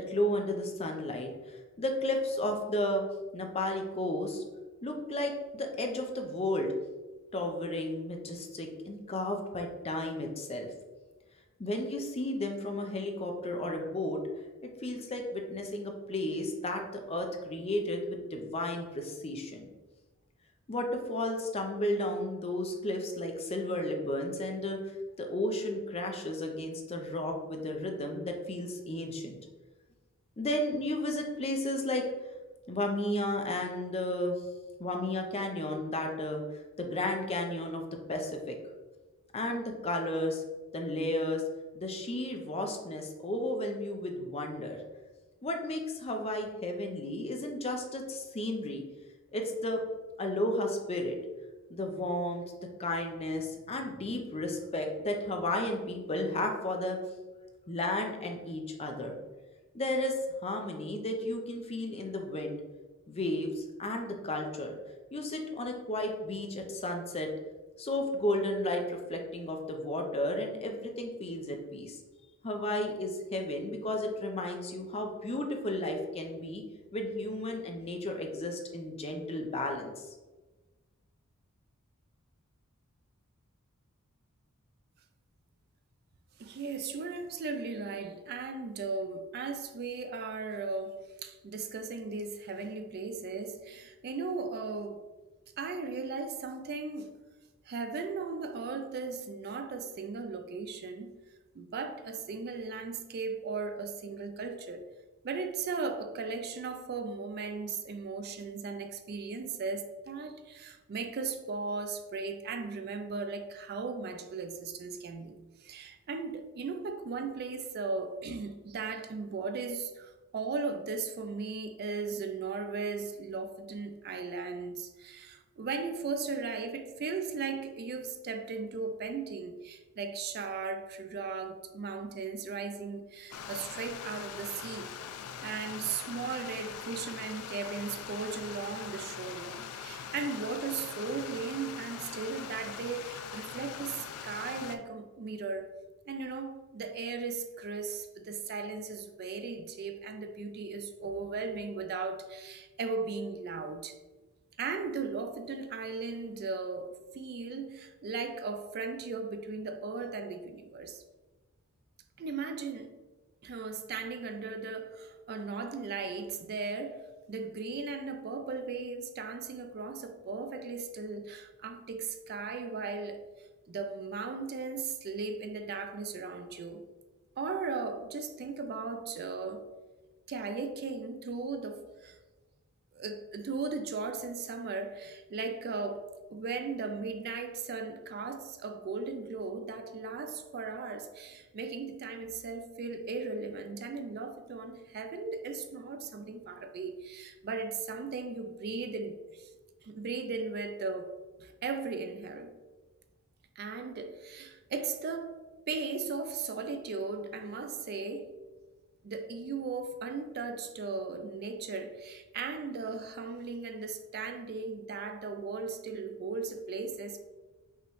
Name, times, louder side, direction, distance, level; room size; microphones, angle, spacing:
voice 1, 0.0-3.0 3.3-4.4 4.8-6.7 7.3-10.7 11.6-14.2 14.6-19.7 20.7-29.4 30.4-32.0 32.7-34.4 34.8-37.8 38.1-38.6 39.3-40.4 40.7-41.4 41.7-44.8 45.4-48.8 49.3-49.8 50.2-51.2 51.7-52.4 52.8-57.0 57.7-59.2 59.7-60.1 60.4-62.6 63.1-64.8 65.1-67.3 67.8-72.0 72.4-76.6 76.9-80.1, left 1 dB, 30° left, 0.6 m, -33 dB
voice 2, 86.4-95.0 95.6-97.1 97.7-101.1 101.6-104.8 105.2-134.9 135.4-145.7 146.1-154.0 154.6-161.0 162.2-162.9 163.4-167.0 167.3-173.2 173.7-176.8 177.4-179.6 180.3-182.2 182.9-199.5 199.8-201.1 201.4-202.5 203.6-205.3 205.7-208.3 209.0-217.2, right 4 dB, 50° right, 0.4 m, -37 dB
Stream, 133.3-144.8, left 8 dB, 80° left, 0.3 m, -42 dB
5.5 x 3.0 x 3.1 m
head